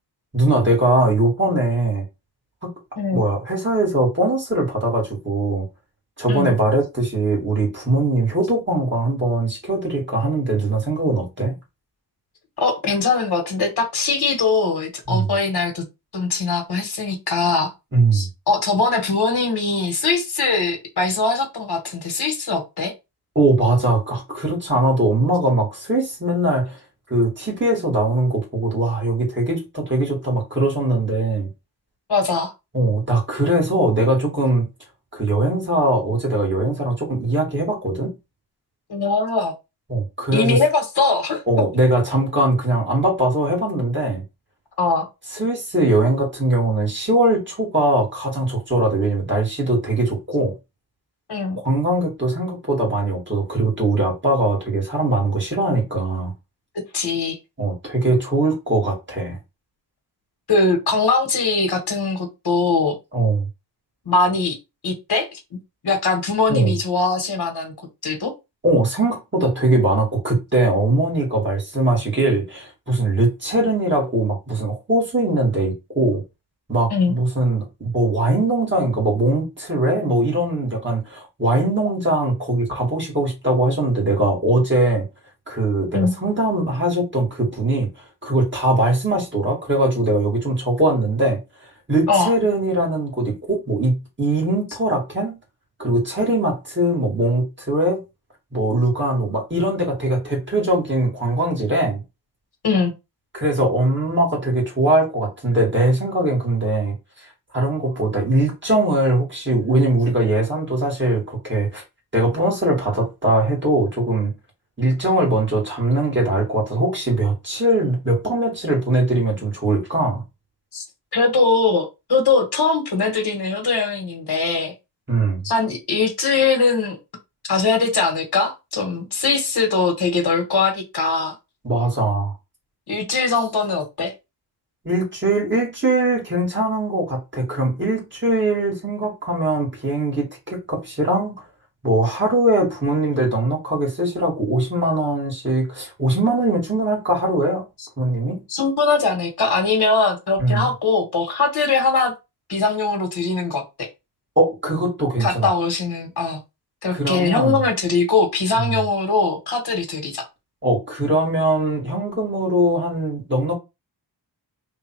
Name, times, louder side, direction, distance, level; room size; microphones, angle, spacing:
voice 1, 0.3-2.0 3.1-5.7 6.2-11.6 15.1-15.3 17.9-18.3 23.4-26.8 27.1-31.5 32.7-34.7 35.1-38.1 39.9-40.6 41.5-44.2 45.3-50.5 51.6-56.3 57.6-59.4 63.1-63.4 66.5-66.7 68.6-76.2 76.7-85.1 85.5-87.9 88.2-91.4 91.9-95.4 95.8-98.0 98.5-102.0 103.3-106.9 107.5-111.8 112.1-114.3 114.8-120.2 125.1-125.4 131.6-132.3 134.8-141.4 141.8-147.7 148.0-148.4 150.4-150.7 154.4-155.5 156.9-157.6 158.6-158.8 160.6-163.5, right 1 dB, 25° right, 2.2 m, -21 dB
voice 2, 12.6-15.8 16.1-17.7 18.1-22.9 32.1-32.5 38.9-39.5 40.3-41.4 44.8-45.1 51.3-51.6 56.9-57.4 60.5-63.0 64.0-64.5 64.8-65.6 65.8-67.7 68.0-68.3 76.9-77.2 85.9-86.1 92.1-92.3 102.6-102.9 120.7-120.8 121.1-124.7 125.4-127.0 127.5-131.3 132.9-134.1 148.5-152.1 152.5-153.9 155.2-156.4 156.8-160.3, left 4 dB, 65° left, 1.6 m, -21 dB
3.5 x 2.8 x 4.6 m
wide cardioid pair, 110°, 41 cm